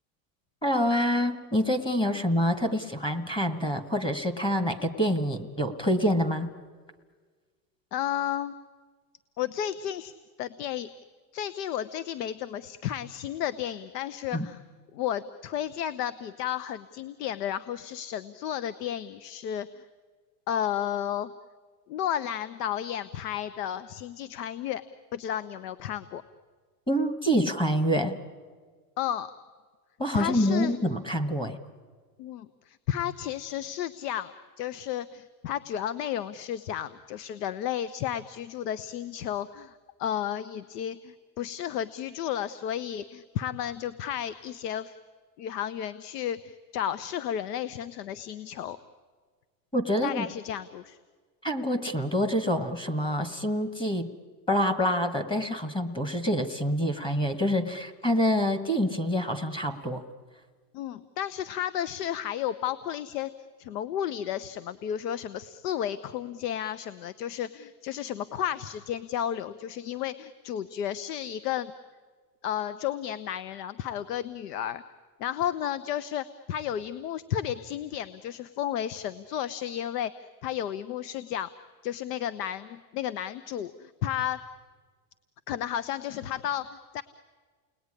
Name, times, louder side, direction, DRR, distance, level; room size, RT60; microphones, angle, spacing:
voice 1, 0.6-6.5 14.3-14.5 26.9-28.2 30.0-31.6 49.7-50.3 51.4-54.1 54.5-60.0, equal, 10° left, 10 dB, 1.3 m, -26 dB
voice 2, 7.9-8.5 9.4-10.1 10.4-10.9 11.3-14.6 14.9-19.7 20.5-21.3 21.9-24.8 25.1-26.2 29.0-29.3 30.1-30.8 32.2-39.7 40.0-44.9 45.4-48.8 50.0-51.0 60.7-63.3 63.6-71.7 72.4-74.8 75.2-80.1 80.4-81.5 81.8-84.4 85.5-86.7 86.9-87.0, left 10 dB, 80° left, 16 dB, 1.0 m, -32 dB
30.0 x 20.0 x 9.8 m, 1.5 s
supercardioid pair, 155°, 47 cm